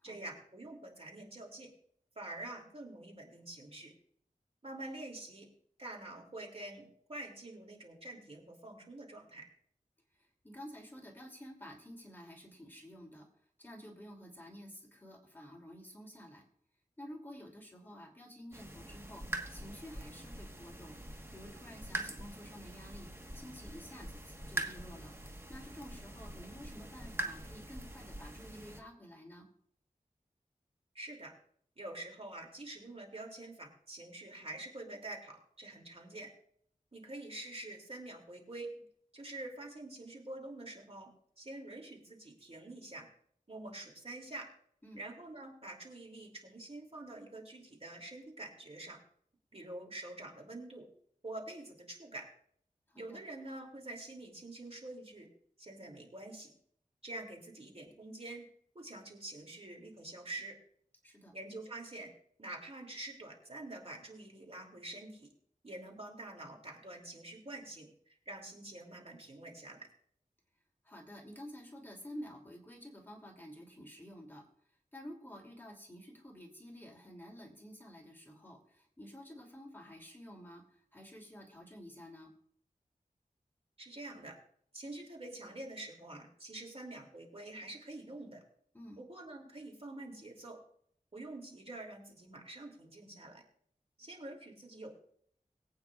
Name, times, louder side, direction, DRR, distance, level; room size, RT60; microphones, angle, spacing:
voice 1, 0.0-1.7 2.1-3.9 4.6-5.5 5.8-9.4 30.9-31.3 31.8-36.3 36.9-38.7 39.1-41.1 41.4-43.1 43.5-44.5 45.0-49.0 49.5-50.9 51.2-52.3 53.0-55.3 55.6-56.5 57.0-58.5 58.7-60.5 61.3-62.1 62.4-65.3 65.6-69.9 83.8-84.4 84.7-88.4 89.0-90.6 91.1-93.4 94.0-94.9, right 2 dB, 45° right, 1 dB, 2.7 m, -46 dB
voice 2, 10.2-13.3 13.6-16.4 17.0-19.2 19.5-25.1 25.5-29.5 44.8-45.0 52.9-53.2 61.0-61.3 70.8-74.4 74.9-80.6 80.9-82.3 88.7-89.0, equal, 15° left, 0 dB, 2.7 m, -51 dB
sound 1, 18.5-28.8, right 2 dB, 15° right, 1.3 m, -44 dB
22.5 x 8.7 x 2.4 m, 0.65 s
wide cardioid pair, 85°, 14 cm